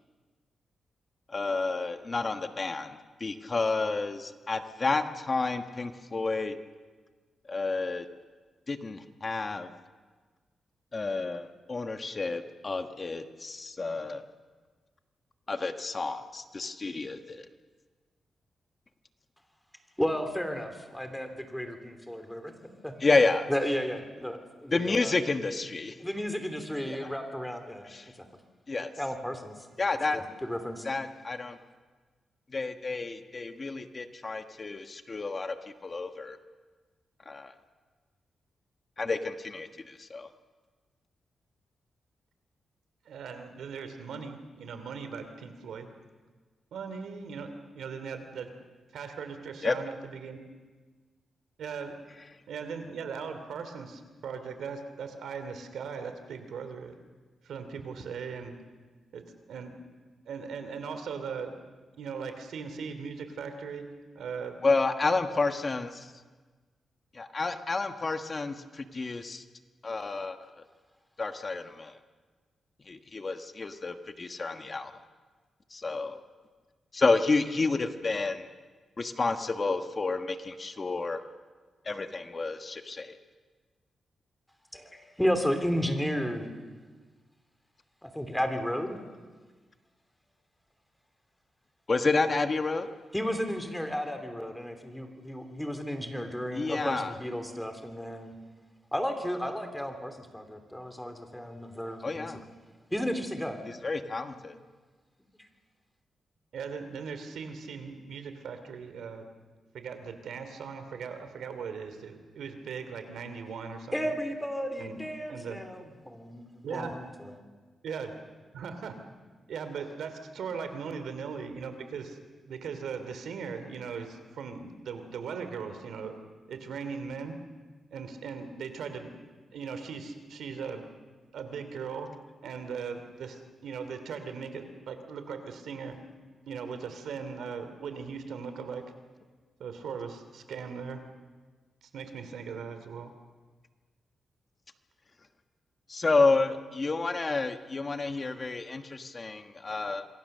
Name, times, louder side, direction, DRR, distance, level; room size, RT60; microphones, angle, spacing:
voice 1, 1.3-6.6 7.5-8.1 8.7-9.7 10.9-14.2 15.5-17.5 23.0-23.5 24.7-26.0 26.9-27.0 27.8-28.1 28.7-28.9 29.8-30.2 30.8-31.6 32.5-35.6 35.8-36.4 37.2-37.5 39.0-40.3 49.6-49.8 64.6-66.1 67.1-69.4 69.8-70.4 71.2-72.0 72.9-74.9 75.7-76.2 76.9-78.5 79.0-81.2 81.8-83.1 91.9-92.9 96.5-97.1 102.0-102.4 103.8-104.6 145.9-150.1, left 3 dB, 35° left, 7 dB, 1.3 m, -30 dB
voice 2, 20.0-22.5 22.8-22.9 23.5-25.2 26.0-27.9 28.2-28.3 29.0-29.5 30.1-30.8 84.7-86.5 88.0-89.0 93.1-98.3 98.9-102.3 102.9-103.6 113.9-117.4, equal, 5° left, 6 dB, 3.2 m, -33 dB
voice 3, 43.0-45.9 46.7-48.5 48.9-50.4 51.6-51.9 52.5-56.9 57.4-58.5 59.1-59.7 60.2-61.6 62.0-63.8 64.1-64.6 65.3-65.4 106.5-109.3 109.7-114.1 114.8-115.0 115.3-115.6 116.6-117.0 117.8-118.1 118.5-118.9 119.5-122.2 122.5-126.2 126.5-127.3 127.9-129.1 129.5-130.8 131.3-132.1 132.4-136.0 136.4-138.8 139.6-141.0 141.9-143.1, right 6 dB, 90° right, 8 dB, 2.8 m, -39 dB
27.0 x 22.0 x 6.7 m, 1.4 s
cardioid pair, 100°, 0 cm